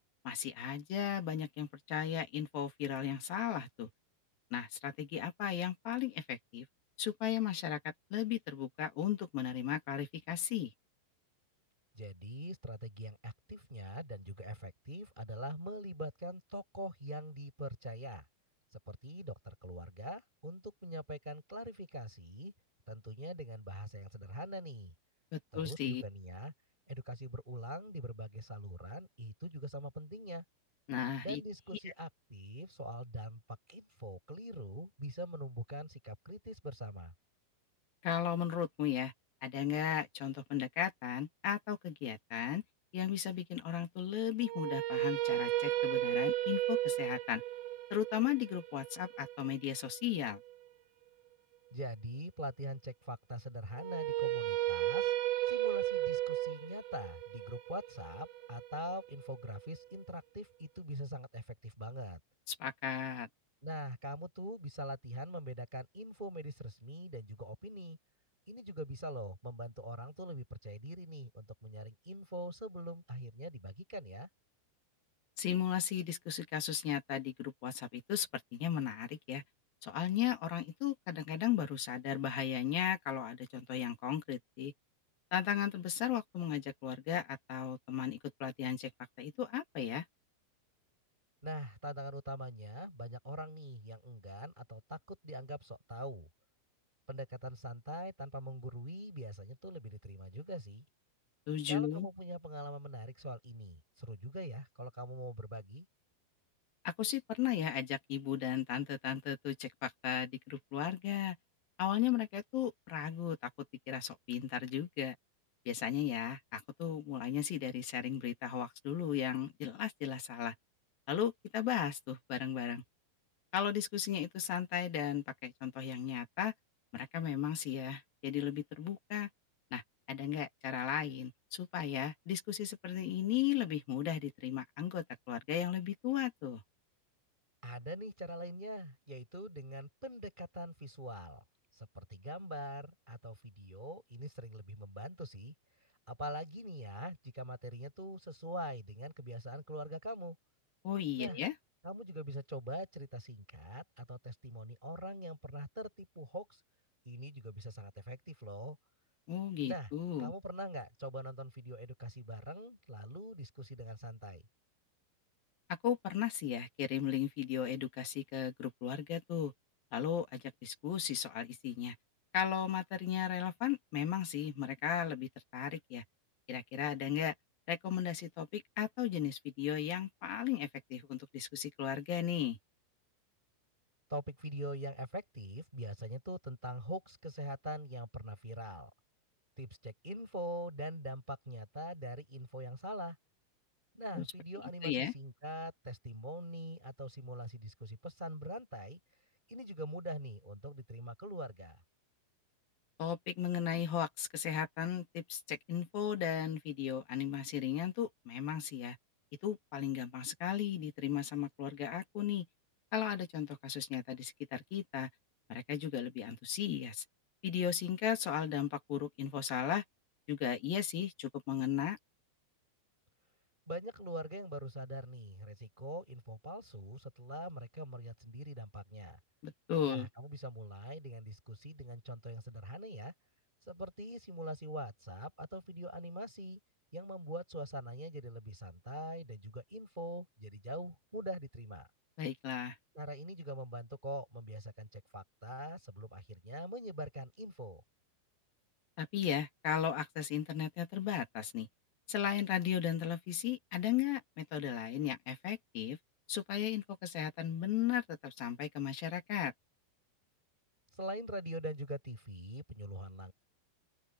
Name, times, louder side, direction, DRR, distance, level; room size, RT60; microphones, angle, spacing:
voice 1, 0.3-3.9 4.5-6.7 7.0-10.7 25.3-26.0 30.9-31.4 38.0-39.1 39.4-42.6 42.9-47.4 47.9-50.4 62.5-63.3 75.4-79.4 79.8-84.7 85.3-88.9 89.2-90.1 101.5-102.1 106.9-111.4 111.8-113.5 113.9-115.2 115.7-120.5 121.1-122.8 123.5-126.5 126.9-129.3 129.7-129.8 130.1-136.6 150.8-151.5 159.3-160.3 165.7-169.5 169.9-172.0 172.3-176.0 176.5-177.3 177.7-182.6 194.1-194.3 194.8-195.1 203.0-209.0 209.4-212.5 212.9-215.1 215.5-217.0 217.4-219.8 220.3-222.0 229.4-230.1 242.2-242.8 249.0-251.7 252.1-256.0 256.3-259.5, left 10 dB, 55° left, 3.6 m, -36 dB
voice 2, 11.9-18.2 18.7-22.5 22.9-24.9 25.5-26.5 26.9-30.4 31.2-37.1 51.7-55.1 55.4-62.2 63.6-68.0 68.5-74.3 91.4-96.3 97.1-100.8 101.7-105.9 137.6-141.4 141.7-145.5 146.1-150.4 151.2-151.4 151.8-156.6 157.0-158.8 159.6-159.9 160.2-164.4 184.1-188.9 189.6-193.2 193.9-199.0 199.5-201.8 223.7-229.2 229.9-233.1 233.7-236.6 236.9-241.9 242.9-247.8 261.0-263.3, equal, 10° right, 7.7 m, -43 dB
sound 1, 44.4-50.5 53.8-59.8, right 16 dB, 85° right, 4.9 m, -35 dB
open air
omnidirectional pair, 5.6 m